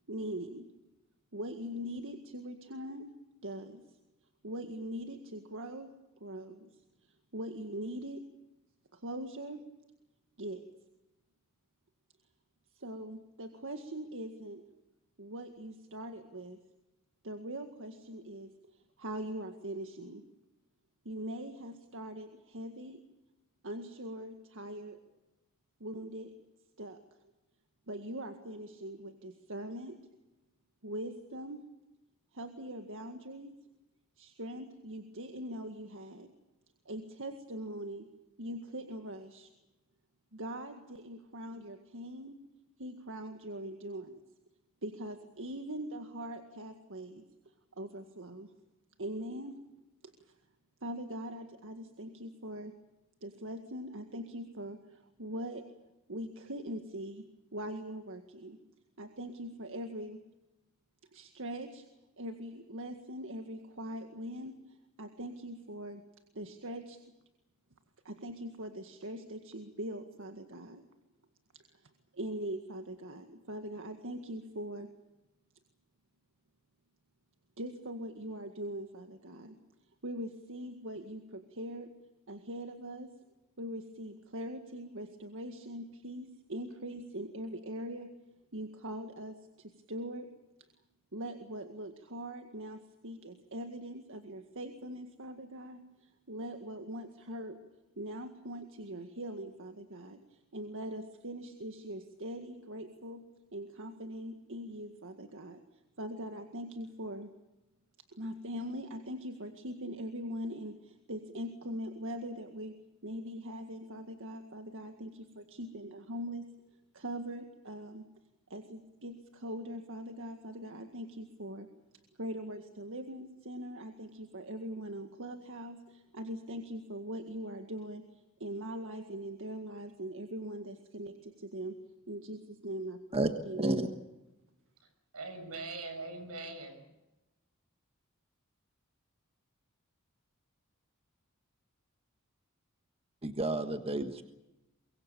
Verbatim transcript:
meaning what you needed to return does. What you needed to grow, grows. What you needed closure gets. So the question isn't what you started with. The real question is how you are finishing. You may have started heavy, unsure, tired, wounded, stuck, but you are finishing with discernment, wisdom, healthier boundaries, strength you didn't know you had, a testimony you couldn't rush. God didn't crown your pain, He crowned your endurance, because even the hard pathways overflow. Amen. Father God, I, I just thank you for this lesson. I thank you for what we couldn't see while you were working. I thank you for every stretch, every lesson, every quiet win. I thank you for the stretch. I thank you for the stretch that you built, Father God, in me, Father God. Father God, I thank you for just for what you are doing, Father God. We receive what you prepared ahead of us. We receive clarity, restoration, peace, increase in every area you called us to steward. Let what looked hard now speak as evidence of your faithfulness, Father God. Let what once hurt now point to your healing, Father God. And let us finish this year steady, grateful, and confident in you, Father God. Father God, I thank you for my family. I thank you for keeping everyone in this inclement weather that we may be having, Father God. Father God, I thank you for keeping the homeless covered um, as it gets colder, Father God. Father God, I thank you for Greater Works Deliverance Center. I thank you for everyone on Clubhouse. I just thank you for what you are doing in my life and in their lives and everyone that's connected to them. In Jesus' name I pray. Amen. Amen. Amen. God, that they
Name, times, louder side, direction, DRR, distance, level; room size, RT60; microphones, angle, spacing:
voice 1, 0.1-0.7 1.3-3.1 3.4-3.8 4.4-5.9 6.2-6.8 7.3-8.2 8.9-9.6 10.4-10.6 12.7-14.6 15.2-16.6 17.2-18.5 19.0-20.2 21.1-23.0 23.6-25.0 25.8-26.3 26.8-27.0 27.9-30.0 30.8-31.6 32.3-33.5 34.2-36.3 36.9-38.1 38.4-39.5 40.3-42.4 42.8-44.2 44.8-47.3 47.8-48.5 49.0-49.6 50.8-52.7 53.2-55.6 56.1-57.3 57.5-58.6 59.0-60.2 61.1-61.8 62.2-66.0 66.3-67.0 68.0-70.8 71.5-71.6 72.1-74.9 77.6-79.6 80.0-81.9 82.3-83.1 83.6-88.1 88.5-90.3 91.1-97.6 98.0-103.2 103.5-105.6 106.0-107.3 108.1-112.7 113.0-116.5 116.9-118.0 118.5-121.7 122.2-131.8 132.1-133.9, right 1 dB, 65° right, 6 dB, 1.9 m, -42 dB
voice 2, 133.6-133.9 143.2-144.2, right 2 dB, 25° right, 8 dB, 1.4 m, -31 dB
voice 3, 134.8-136.9, right 3 dB, 85° right, 8 dB, 6.2 m, -42 dB
24.5 x 23.0 x 7.1 m, 0.98 s
head